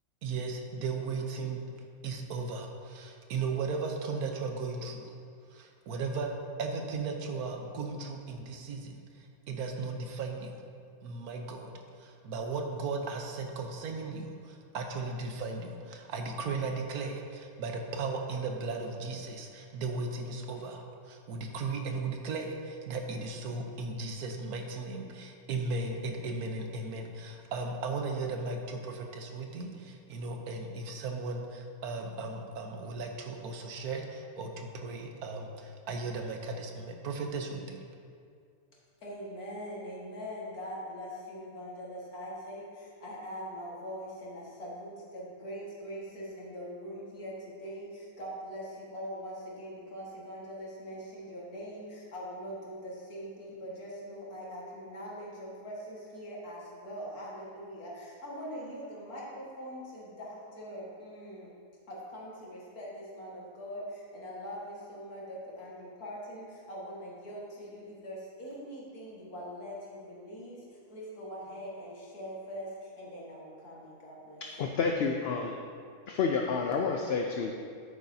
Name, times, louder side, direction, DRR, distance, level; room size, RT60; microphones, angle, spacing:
voice 1, 0.2-1.6 2.0-5.1 5.5-6.3 6.6-10.6 11.0-37.8, right 3 dB, 85° right, 3 dB, 1.4 m, -36 dB
voice 2, 39.0-61.5 61.9-74.4, equal, 90° left, -5 dB, 2.2 m, -42 dB
voice 3, 74.4-75.6 76.1-77.7, left 5 dB, 60° left, 2 dB, 0.6 m, -30 dB
9.9 x 8.7 x 2.7 m, 2.3 s
omnidirectional pair, 1.5 m